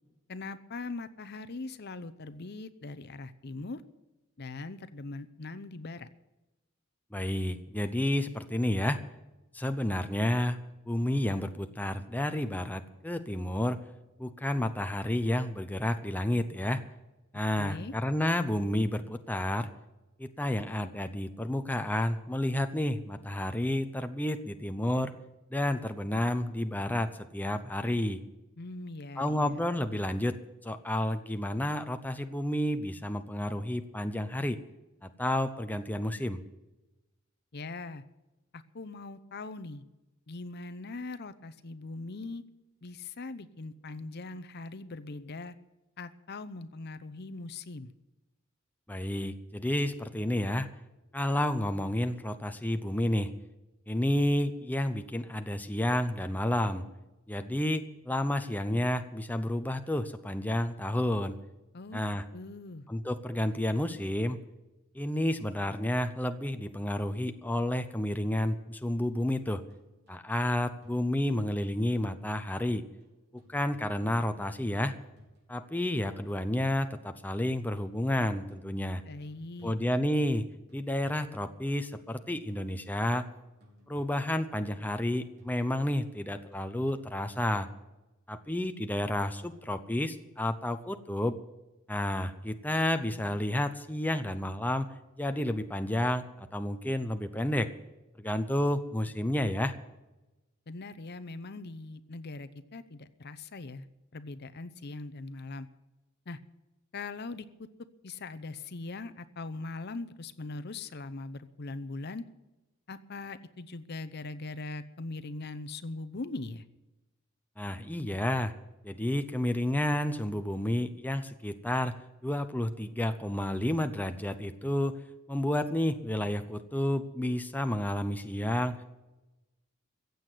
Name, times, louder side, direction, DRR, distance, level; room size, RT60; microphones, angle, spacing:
voice 1, 0.3-3.8 4.4-6.1 17.6-17.9 28.6-29.6 37.5-38.0 38.5-39.8 40.3-42.4 42.8-45.6 46.0-47.9 61.7-62.0 62.3-62.9 79.1-79.7 100.7-103.9 104.1-105.7 106.3-106.4 106.9-107.5 108.0-112.2 112.9-116.6, left 3 dB, 50° left, 13 dB, 0.7 m, -41 dB
voice 2, 7.1-9.0 9.5-10.6 10.9-13.8 14.2-16.8 17.3-19.7 20.2-25.1 25.5-28.2 29.2-30.4 30.6-34.6 35.0-36.4 48.9-50.7 51.1-53.3 53.9-56.8 57.3-61.4 61.9-62.2 62.9-64.4 64.9-69.6 70.1-72.8 73.3-74.9 75.5-79.0 79.6-80.5 80.7-83.3 83.9-87.7 88.3-91.4 91.9-94.9 95.2-97.7 98.2-99.7 117.6-118.5 118.8-122.0 122.2-125.0 125.3-128.8, left 1 dB, 10° left, 8 dB, 0.7 m, -30 dB
sound 1, 69.0-87.2, left 1 dB, 55° right, 4.4 m, -61 dB
15.5 x 8.0 x 9.4 m, 1.0 s
head